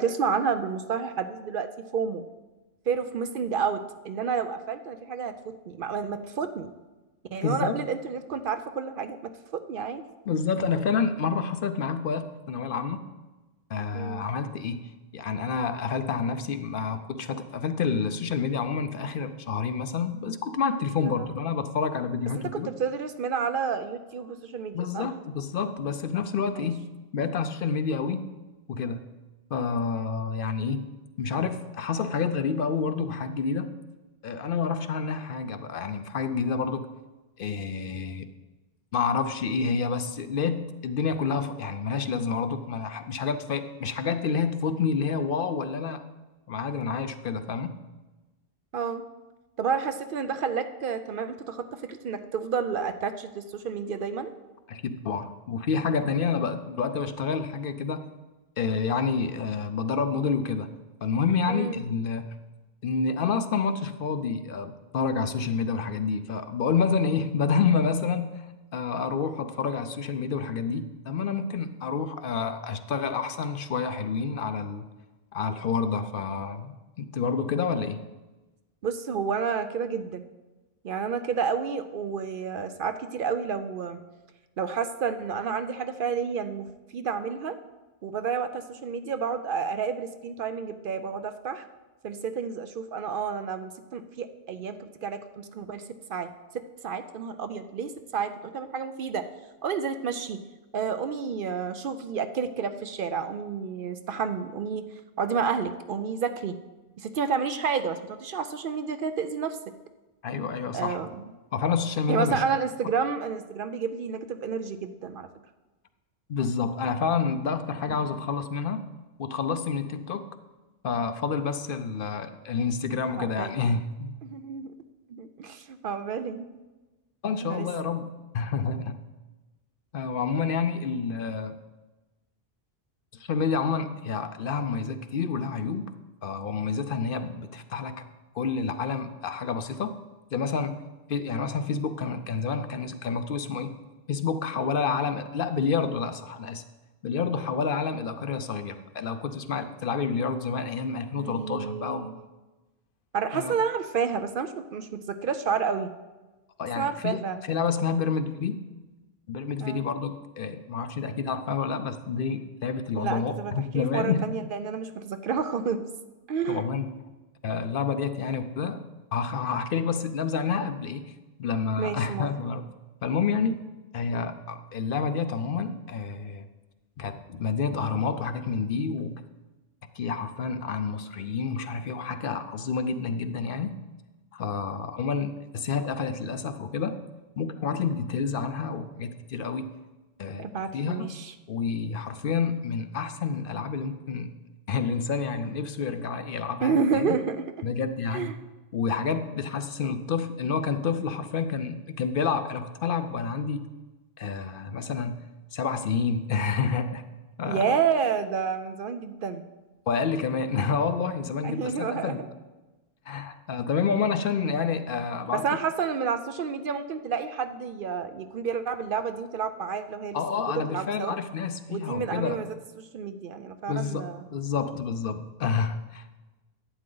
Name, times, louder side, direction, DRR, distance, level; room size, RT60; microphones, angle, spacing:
voice 1, 0.0-2.2 2.9-5.3 5.7-6.7 7.3-10.0 13.9-14.2 20.8-21.3 22.3-25.1 26.5-26.7 48.7-49.0 49.6-54.3 61.5-61.8 78.8-80.2 80.8-84.0 84.6-86.7 86.9-87.6 88.0-91.7 92.0-95.8 96.1-96.3 96.5-99.2 99.6-100.4 100.7-104.8 105.2-106.6 107.0-109.6 110.7-111.2 112.1-115.3 123.2-123.8 124.2-124.7 125.1-126.4 127.4-127.7 151.2-152.1 153.1-155.9 156.8-157.4 159.6-159.9 163.0-165.8 166.3-166.6 171.8-172.3 190.4-191.3 196.6-197.4 198.1-198.4 207.4-209.4 211.4-212.3 215.3-220.2 220.5-221.2 221.7-224.2, right 6 dB, 60° right, 10 dB, 0.7 m, -30 dB
voice 2, 7.4-7.8 10.3-13.0 13.7-22.7 24.7-26.8 27.1-28.3 28.7-29.0 29.5-30.9 31.2-33.7 34.2-36.8 37.4-38.3 38.9-46.1 46.5-47.8 54.7-58.0 58.6-60.7 61.0-62.3 62.8-68.3 68.7-74.9 75.3-78.0 110.2-111.0 111.5-112.4 116.3-118.8 119.2-120.3 120.8-124.2 127.2-129.0 129.9-131.6 133.2-135.9 136.2-138.0 138.3-140.0 140.3-140.8 141.1-143.7 144.1-146.6 147.0-152.1 153.3-153.5 156.6-158.7 159.3-164.3 166.5-166.9 167.4-168.8 169.1-171.1 171.4-172.7 173.0-173.6 173.9-176.4 177.0-179.1 180.0-183.8 184.3-187.0 187.4-189.7 190.2-190.5 190.7-191.1 191.5-194.3 194.7-197.1 197.6-198.3 198.7-203.7 204.2-205.2 205.5-207.0 207.4-207.7 209.9-212.2 213.1-215.4 220.1-222.4 223.7-226.0, left 5 dB, 60° left, 10 dB, 0.7 m, -28 dB
11.0 x 8.7 x 3.9 m, 1.1 s
omnidirectional pair, 1.1 m